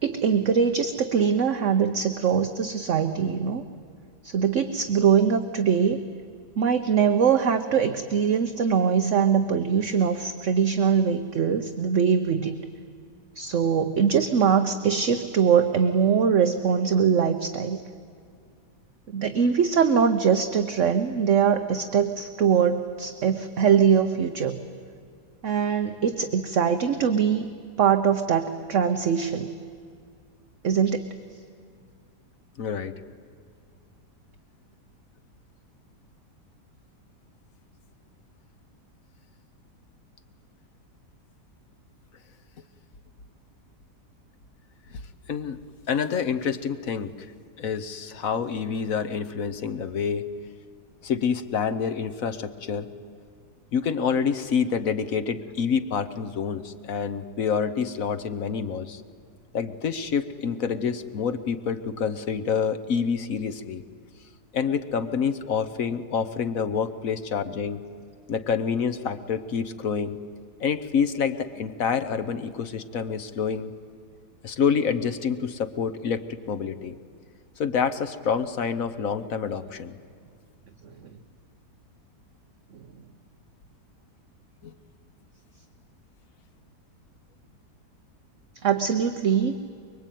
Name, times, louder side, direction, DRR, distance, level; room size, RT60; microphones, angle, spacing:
voice 1, 0.0-3.6 4.2-6.0 6.6-12.5 13.4-17.8 19.1-24.6 25.4-27.5 27.8-29.5 30.6-31.1 88.6-89.6, right 7 dB, 55° right, 8 dB, 1.1 m, -22 dB
voice 2, 32.6-32.9 44.9-45.0 45.3-45.6 45.9-47.3 47.6-50.3 51.0-52.9 53.7-59.0 59.5-63.8 64.5-67.8 68.3-70.2 70.6-73.7 74.4-77.0 77.6-80.0 84.6-84.7, left 6 dB, 55° left, 11 dB, 1.2 m, -27 dB
24.0 x 23.0 x 9.2 m, 2.2 s
omnidirectional pair, 1.8 m